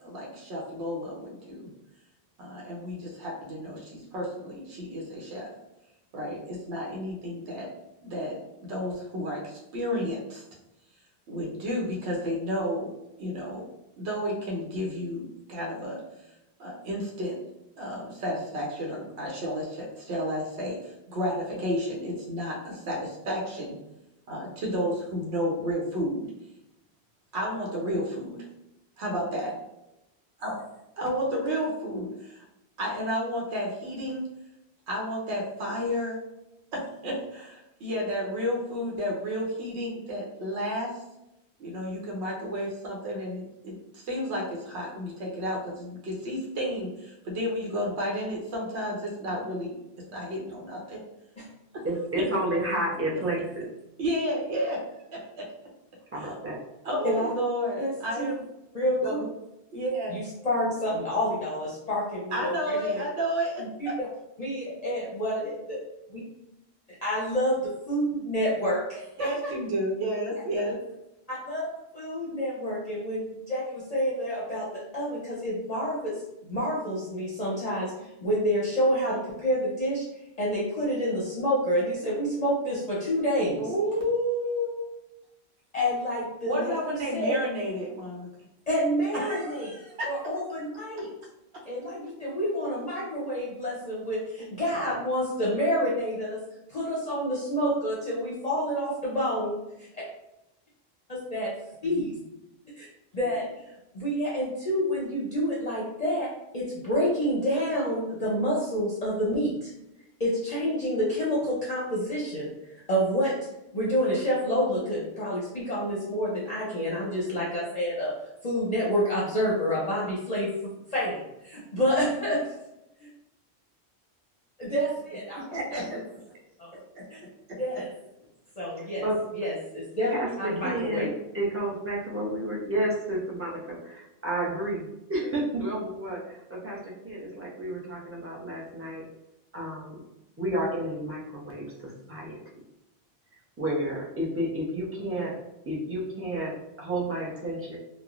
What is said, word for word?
like Chef Lola would do. Uh, and we just happen to know she's personally, she is a chef, right? It's not anything that, that those who are experienced would do, because they know, you know, though it can give you kind of a, a instant um, satisfaction, or I shall, shall I say, gratification, it's not a satisfaction uh, to those who know real food. I want the real food. How about that? I, I want the real food. I, and I want that heating. I want that fire. Yeah, that real food, that real heating that lasts. You know, you can microwave something and it, it seems like it's hot when you take it out because you can see steam. But then when you go to bite in it, sometimes it's not really, it's not hitting on nothing. It's, it's only hot in places. Yeah, yeah. How about that? Oh, yeah, Lord. I am real good. Yeah. You spark something, all of y'all are sparking. I know it, I know it. You know, we, and what, we, I love the Food Network. Yes, you do. Yes, yes. I love the Food Network, and when Jackie was saying there about the oven, because it marvels, marvels me sometimes when they're showing how to prepare the dish, and they put it in the smoker, and they say, we smoked this for two days. Ooh. And like the what about when they marinate it, Monica? And marinate for overnight. And like you said, we want a microwave blessing when God wants to marinate us, put us on the smoker till we falling off the bone, and us that feast that we have. And too, when you do it like that, it's breaking down the muscles of the meat. It's changing the chemical composition of what we're doing. And Chef Lola could probably speak on this more than I can. I'm just, like I said, a Food Network observer, a Bobby Flay fan. But that's it. Yes. So yes, well, yes, it's definitely microwave. It goes back to what we were. Yes, Sister Monica, I agree. Number one, but Pastor Kent, is like we were talking about last night. Um, we are in a microwave society, where if it, if you can't if you can't hold my attention,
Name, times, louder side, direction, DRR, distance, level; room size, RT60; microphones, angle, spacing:
voice 1, 0.0-1.7 2.4-5.5 6.1-7.7 8.0-10.4 11.3-12.9 13.2-13.6 14.0-16.0 16.6-17.4 17.8-23.8 24.3-26.3 27.3-28.4 29.0-29.5 30.4-30.6 31.0-32.4 32.8-34.2 34.9-36.2 36.7-41.0 41.6-49.8 50.1-51.0 54.0-54.8 55.1-55.5 56.2-56.3 56.8-58.5 59.0-59.3 59.7-60.2 62.3-63.9 69.2-70.8 83.6-84.9 86.4-88.3 89.1-90.1 125.3-126.2 127.0-127.1, equal, 85° right, -2 dB, 1.0 m, -31 dB
voice 2, 51.8-53.7 56.1-56.6 129.0-129.2 130.1-139.0 139.5-140.0 140.4-142.4 143.6-145.3 145.7-147.8, right 1 dB, 15° right, -4 dB, 0.5 m, -31 dB
voice 3, 57.8-58.4 58.7-59.2 60.1-63.0 63.8-64.1 64.4-65.8 67.0-69.3 71.3-71.7 71.9-76.1 76.4-80.0 80.4-83.6 85.7-87.4 88.7-89.7 90.1-91.1 91.7-96.4 96.7-100.0 101.1-101.5 101.8-102.2 102.8-102.9 103.1-103.5 103.9-106.3 106.5-109.7 110.2-113.3 113.7-118.1 118.4-120.5 120.9-122.4 124.6-125.6 126.6-126.7 127.1-127.2 127.6-127.9 128.6-129.1 129.4-130.1 130.4-131.1, equal, 45° left, -6 dB, 0.6 m, -28 dB
3.1 x 2.1 x 2.4 m, 0.90 s
omnidirectional pair, 1.1 m